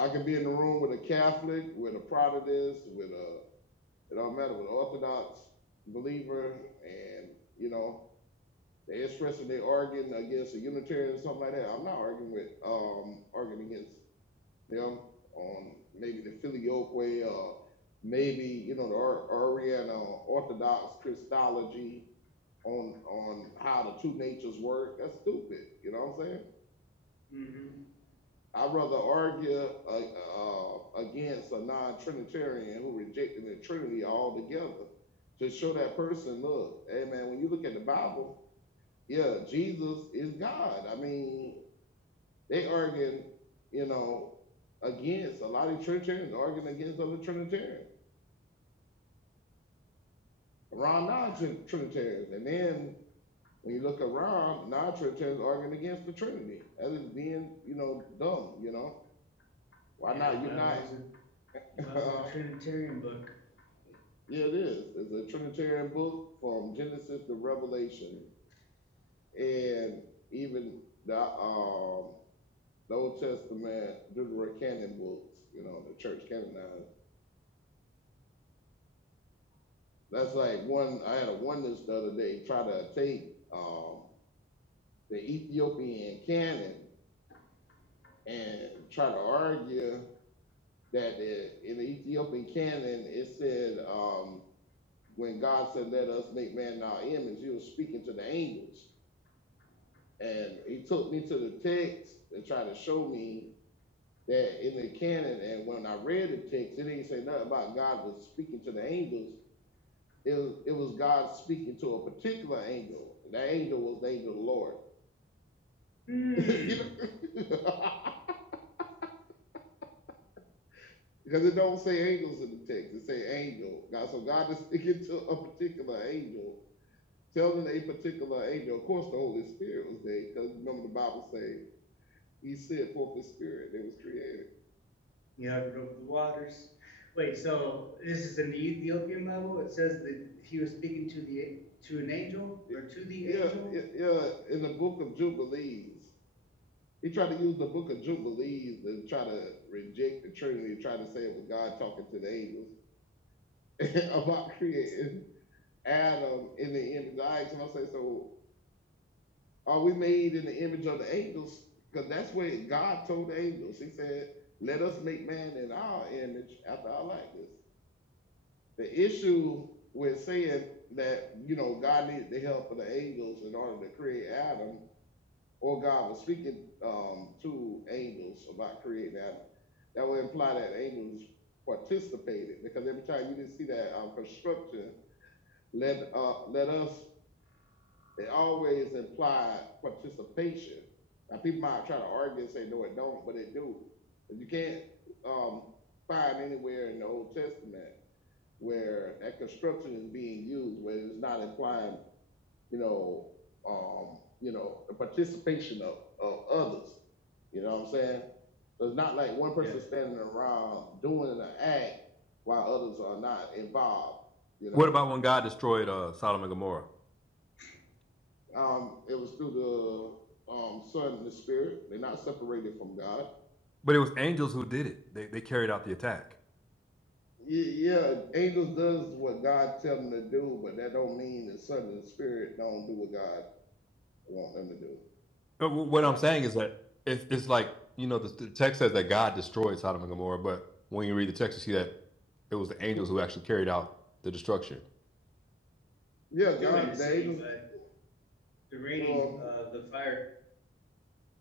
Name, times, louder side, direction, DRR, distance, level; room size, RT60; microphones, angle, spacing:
voice 1, 0.0-3.4 4.1-5.5 5.9-8.0 8.9-13.9 14.7-15.0 15.3-17.5 18.0-22.0 22.6-26.4 28.5-34.9 35.4-38.3 39.1-41.6 42.5-43.2 43.7-44.3 44.8-47.8 50.7-52.9 53.6-58.9 60.0-60.8 61.8-62.3 63.9-64.0 64.3-66.2 66.4-68.3 69.3-70.0 70.3-70.8 71.0-72.1 72.9-75.2 75.5-76.8 80.1-83.2 83.5-84.0 85.1-86.9 88.3-90.1 90.9-94.4 95.2-98.8 100.2-103.5 104.3-109.3 110.2-114.8 116.4-117.1 117.3-118.1 120.7-120.9 121.2-126.5 127.3-131.6 132.4-134.4 143.2-146.0 147.0-152.7 153.8-155.2 155.8-158.2 159.7-161.6 161.9-164.3 164.6-167.5 168.8-169.7 169.9-174.8 175.6-179.4 179.9-181.2 181.7-184.9 185.7-187.0 188.2-190.8 191.3-193.8 194.3-194.8 195.2-195.6 196.1-197.9 198.6-202.0 202.7-203.2 203.6-206.9 207.5-208.3 208.8-211.9 212.5-214.1 214.6-214.9 218.5-220.1 220.5-223.3 227.4-233.4 234.3-235.0 236.1-236.2 242.9-243.0 246.3-247.4 247.7-247.8 249.0-249.4, left 2 dB, 65° left, 6 dB, 1.1 m, -33 dB
voice 2, 27.3-27.8 60.1-61.0 61.7-63.3 87.3-87.4 88.0-88.1 116.1-116.9 135.4-141.6 141.8-143.7 148.1-148.3 209.6-209.8 217.6-217.8 246.6-247.6 248.7-250.1, equal, 80° left, 2 dB, 3.8 m, -36 dB
voice 3, 214.7-216.8 223.8-226.2 235.6-236.7 237.1-237.7 238.0-240.6 240.9-241.9 242.5-243.9 244.2-244.8, equal, 5° left, 9 dB, 0.5 m, -29 dB
16.0 x 6.1 x 6.1 m, 0.66 s
head